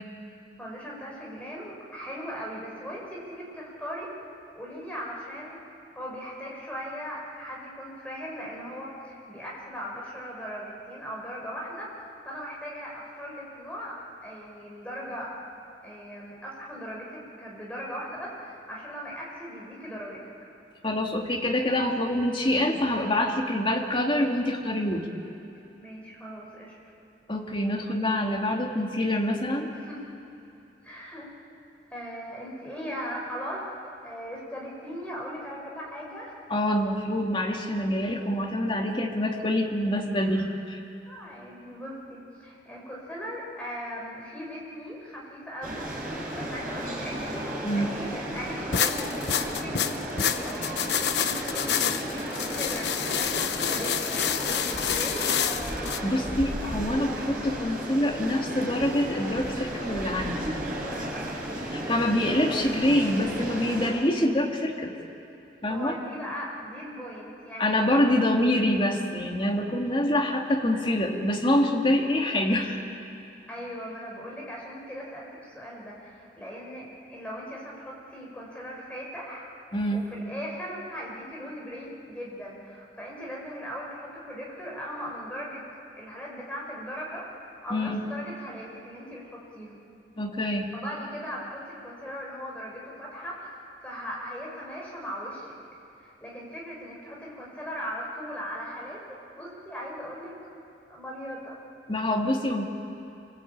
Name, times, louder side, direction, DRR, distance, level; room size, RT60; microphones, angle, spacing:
voice 1, 0.6-5.6 5.9-15.3 15.8-20.5 25.8-26.8 28.4-28.8 29.8-30.1 30.8-31.3 31.9-33.7 34.0-36.4 40.2-40.5 41.1-47.3 47.9-55.3 61.7-62.3 65.7-68.3 70.7-70.8 73.5-79.6 79.9-85.6 85.9-89.8 90.7-95.5 96.0-100.3 100.9-101.6, equal, 10° left, -4 dB, 5.5 m, -39 dB
voice 2, 20.8-25.1 27.3-29.7 36.5-40.8 47.6-48.0 56.0-60.5 61.7-65.0 65.6-66.0 67.6-72.8 79.7-80.1 87.7-88.0 90.2-90.7 101.9-102.6, left 1 dB, 30° left, 1 dB, 2.3 m, -26 dB
sound 1, 45.6-63.9, right 1 dB, 50° right, 7.7 m, -34 dB
sound 2, 48.7-56.0, left 8 dB, 70° left, 0.9 m, -28 dB
27.5 x 20.0 x 8.9 m, 2.8 s
head